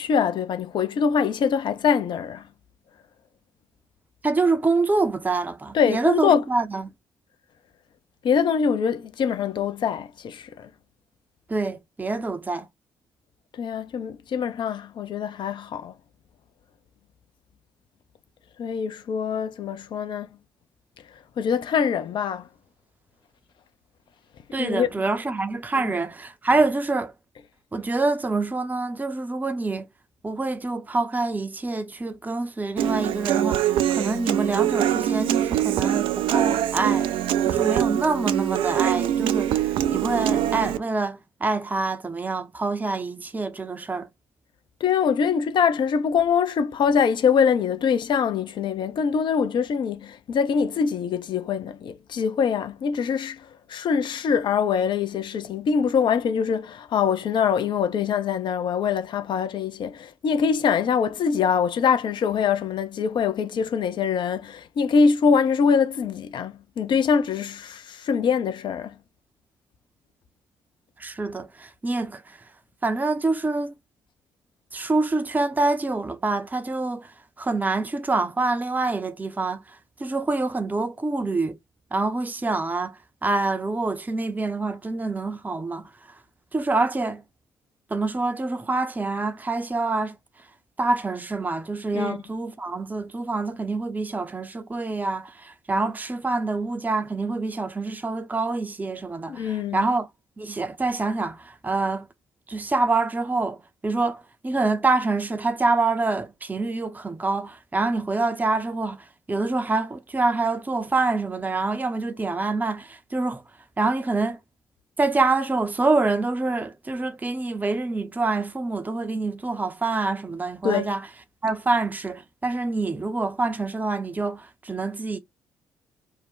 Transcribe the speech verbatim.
去啊，对吧？你回去的话，一切都还在那儿啊。他就是工作不在了吧？对，别的都是工作在的。别的东西我觉得基本上都在，其实。对，别的都在。对呀，就基本上我觉得还好。所以说怎么说呢？我觉得看人吧。对的，主要是还是看人，还有就是，我觉得怎么说呢？就是如果你不会就抛开一切去跟随另外一个人的话，可能你们两者之间就是可能不够爱，就是没有那么那么的爱，就是你会爱为了爱他怎么样抛下一切这个事儿。对啊，我觉得你去大城市不光光是抛下一切为了你的对象，你去那边，更多的我觉得是你你在给你自己一个机会呢，也机会啊，你只是顺顺势而为了一些事情，并不说完全就是啊，我去那儿，因为我对象在那儿，我要为了他抛下这一切。你也可以想一下我自己啊，我去大城市我会有什么的机会，我可以接触哪些人，你也可以说完全是为了自己啊，你对象只是顺便的事儿。是的，你也可，反正就是舒适圈待久了吧，他就很难去转换另外一个地方，就是会有很多顾虑，然后会想啊，哎呀，如果我去那边的话，真的能好吗？就是而且怎么说，就是花钱啊、开销啊，大城市嘛，就是要嗯。租房子，租房子肯定会比小城市贵呀，然后吃饭的物价肯定会比小城市稍微高一些什么的。然嗯。后你想再想想，呃，就下班儿之后，比如说你可能大城市他加班儿的频率又很高，然后你回到家之后，有的时候还会居然还要做饭什么的，然后要么就点外卖，就是，然后你可能在家的时候，所有人都是就是给你围着你转，父母都会给你做好饭啊什么的，你回到对。家还有饭吃。但是你如果换城市的话，你就只能自己。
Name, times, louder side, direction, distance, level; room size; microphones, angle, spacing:
voice 1, 0.0-2.4 5.7-6.4 8.2-10.7 13.5-15.9 18.6-20.3 21.4-22.5 24.6-24.9 44.8-68.9 91.9-92.2 99.3-99.8 120.6-120.9, left 6 dB, 55° left, 0.6 m, -23 dB
voice 2, 4.2-6.9 11.5-12.7 24.5-27.1 27.7-29.9 30.2-37.1 37.4-44.1 71.0-72.4 72.8-73.7 74.7-81.6 81.9-85.9 86.5-87.2 87.9-90.2 90.8-100.1 100.4-102.1 102.5-113.4 113.8-114.4 115.0-121.1 121.4-125.2, right 3 dB, 15° right, 0.6 m, -26 dB
Human voice / Acoustic guitar, 32.8-40.8, right 11 dB, 65° right, 0.4 m, -23 dB
2.7 x 2.1 x 3.5 m
hypercardioid pair, 45°, 10 cm